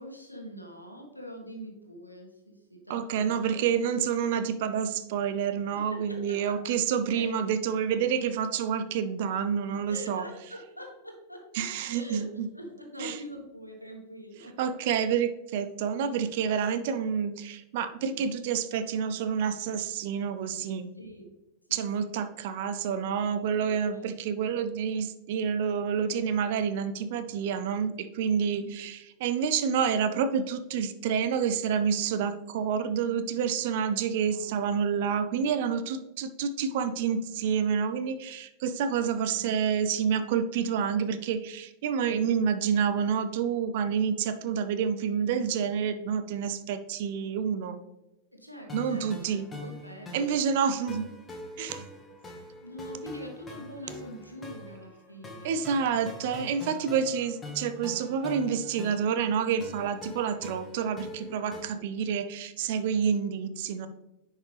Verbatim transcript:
Forse no, però dimmi pure, sì, sì, Okay, no, tanto perché non sono una tipa da spoiler, no, quindi ho chiesto prima, ho detto: "Vuoi vedere che faccio qualche danno?" Non lo so. No, dillo pure, tranquilla. Okay, perfetto. No, perché veramente un ma perché tu ti aspetti, no, solo un assassino così. Sì, C'è sì, molto sì, a caso, no, quello che perché quello ti s ti lo lo tieni magari in antipatia, no, e quindi mh, e invece no, era proprio tutto il treno che si era messo d'accordo, tutti i personaggi che stavano no, là, quindi erano tut tutti quanti insieme, no, quindi questa cosa mh, forse sì, mi ha colpito anche perché io mo mi immaginavo, no, tu quando inizi appunto a vedere un film del genere, no, te ne aspetti uno, non certo, tutti. certo, E vero. invece no. No, quindi era tutto un po' una congiura alla fine. Esatto, e infatti poi ci s c'è questo povero investigatore, no, che fa la tipo la trottola perché prova a capire, segue gli indizi, no?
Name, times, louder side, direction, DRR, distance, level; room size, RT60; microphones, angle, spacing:
voice 1, 0.0-4.0 5.7-7.3 9.9-14.7 18.1-18.3 20.9-21.3 21.7-22.2 23.9-24.5 28.5-28.8 34.0-34.7 39.3-39.9 42.0-42.4 46.3-46.5 48.3-50.6 52.6-55.6 60.0-60.1 61.5-61.9, equal, 90° left, 1 dB, 1.6 m, -45 dB
voice 2, 2.9-10.2 11.5-12.5 13.0-13.2 14.6-20.9 21.7-47.8 48.7-49.5 50.1-51.1 51.6-51.8 55.4-63.9, right 7 dB, 50° right, 10 dB, 0.7 m, -28 dB
sound 1, 48.7-61.6, left 1 dB, 20° left, 1.7 m, -44 dB
10.0 x 5.5 x 3.4 m, 0.96 s
figure-of-eight pair, 90°, 0 cm